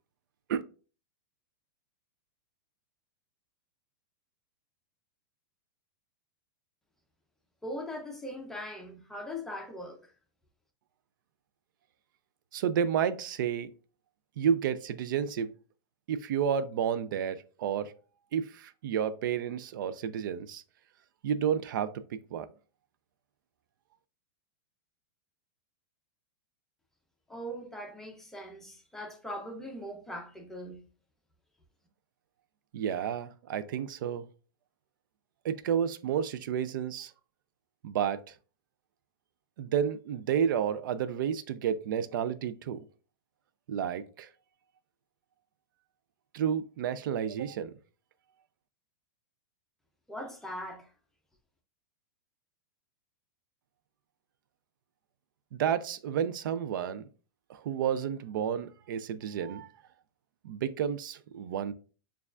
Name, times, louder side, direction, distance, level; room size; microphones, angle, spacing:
voice 1, 7.6-10.1 27.3-30.9 50.1-50.9, equal, 5° left, 0.5 m, -40 dB
voice 2, 12.5-13.7 14.4-15.5 16.1-17.9 18.3-20.6 21.2-22.5 32.7-34.3 35.4-37.1 37.8-38.3 39.6-42.8 43.7-44.3 46.3-47.7 55.5-57.0 57.5-59.7 60.4-61.7, right 8 dB, 65° right, 0.4 m, -31 dB
6.6 x 2.3 x 2.4 m
supercardioid pair, 170°, 12 cm